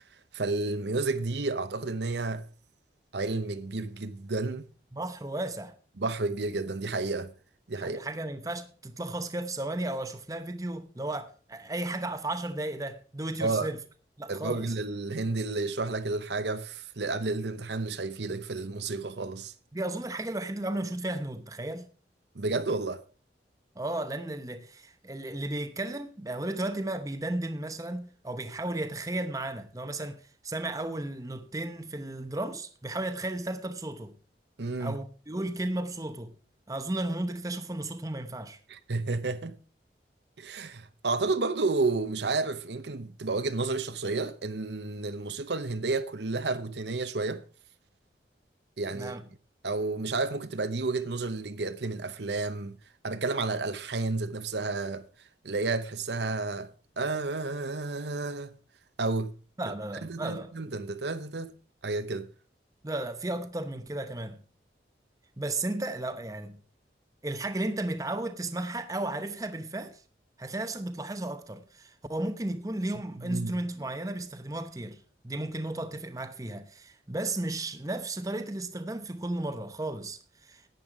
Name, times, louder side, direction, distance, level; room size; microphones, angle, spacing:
voice 1, 0.3-2.4 3.1-4.6 6.0-7.3 7.7-8.0 13.4-13.7 14.3-19.5 22.3-23.0 34.6-35.0 38.7-39.6 40.4-47.4 48.8-49.1 49.6-52.8 53.0-55.0 55.4-56.7 57.0-58.6 59.0-59.3 59.7-59.8 60.1-61.5 61.8-62.3 73.2-73.5, right 3 dB, 75° right, 0.9 m, -31 dB
voice 2, 4.9-5.7 7.8-13.8 14.2-14.7 19.7-21.9 23.8-34.1 34.8-36.3 36.7-38.6 48.9-49.2 59.6-60.5 62.8-64.4 65.4-66.6 67.2-70.0 70.4-80.6, right 2 dB, 20° right, 0.8 m, -34 dB
11.0 x 9.2 x 4.7 m
head